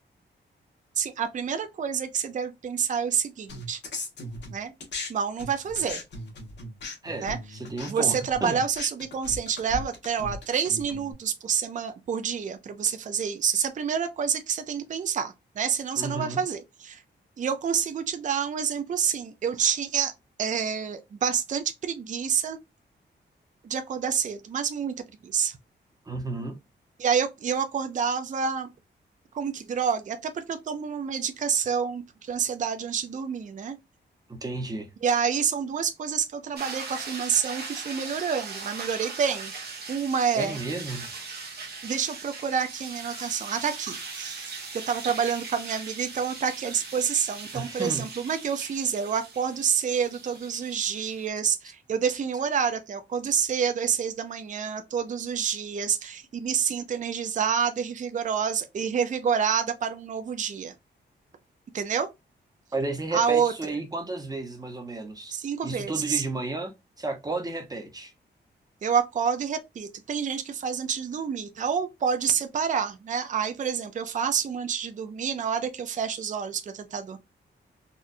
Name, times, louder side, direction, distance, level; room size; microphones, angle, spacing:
voice 1, 1.0-3.8 4.5-4.7 5.1-6.0 7.2-7.4 7.9-17.0 17.4-20.1 20.4-22.6 23.6-24.9 25.2-25.6 27.0-28.7 29.3-33.8 35.0-39.5 39.9-40.6 41.8-60.7 61.7-62.1 63.1-63.5 65.3-66.2 68.8-77.2, right 7 dB, 45° right, 0.5 m, -28 dB
sound 1, 3.5-5.1 5.4-11.1, left 2 dB, 70° left, 1.3 m, -38 dB
voice 2, 7.0-8.6 16.0-16.4 26.1-26.6 34.3-34.9 40.3-41.1 47.5-48.0 62.7-65.4 65.6-66.7 67.0-68.1, right 2 dB, 20° right, 0.9 m, -33 dB
sound 2, 36.6-51.3, right 4 dB, 60° right, 1.3 m, -40 dB
4.1 x 2.5 x 2.6 m
wide cardioid pair, 140°, 19 cm